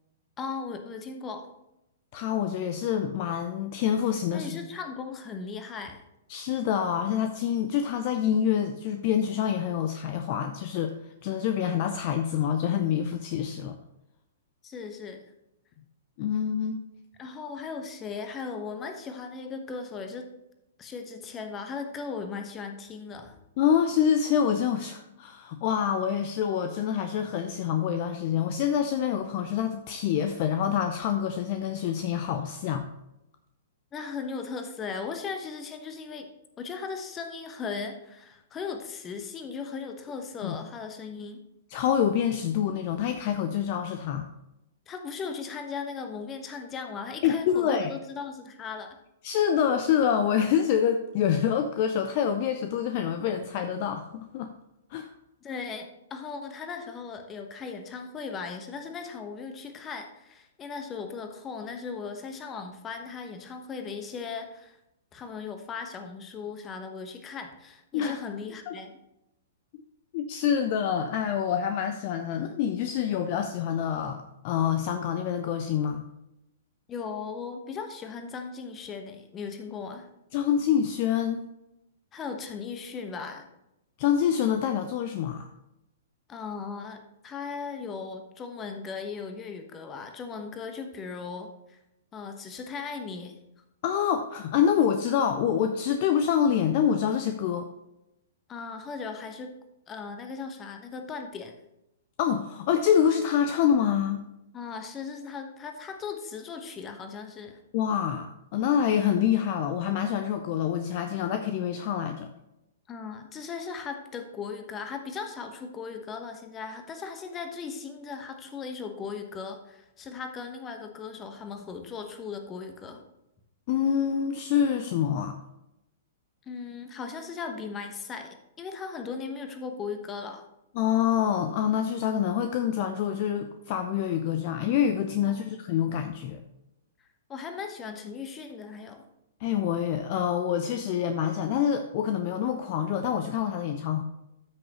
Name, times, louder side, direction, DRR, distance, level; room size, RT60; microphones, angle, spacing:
voice 1, 0.4-1.5 4.3-6.0 14.6-15.2 17.2-20.3 20.8-23.4 33.9-36.3 36.6-41.4 44.9-49.0 55.4-64.8 65.1-68.9 76.9-80.0 82.1-83.5 86.3-91.8 92.1-93.4 98.5-99.5 99.9-101.5 104.5-107.6 112.9-123.0 126.5-130.4 135.3-135.4 137.3-139.0, left 5 dB, 20° left, 6 dB, 1.1 m, -37 dB
voice 2, 2.1-4.6 6.3-11.0 11.2-13.8 16.2-16.8 23.6-32.9 40.4-40.6 41.7-44.3 47.2-47.9 49.2-54.5 54.9-55.1 67.9-68.1 68.7-68.8 70.1-76.1 80.3-81.5 84.0-85.5 93.8-97.7 102.2-104.2 107.7-112.3 123.7-125.4 130.7-136.4 139.4-144.0, left 9 dB, 40° left, 7 dB, 0.6 m, -26 dB
13.5 x 6.1 x 3.0 m, 0.87 s
figure-of-eight pair, 110°, 0 cm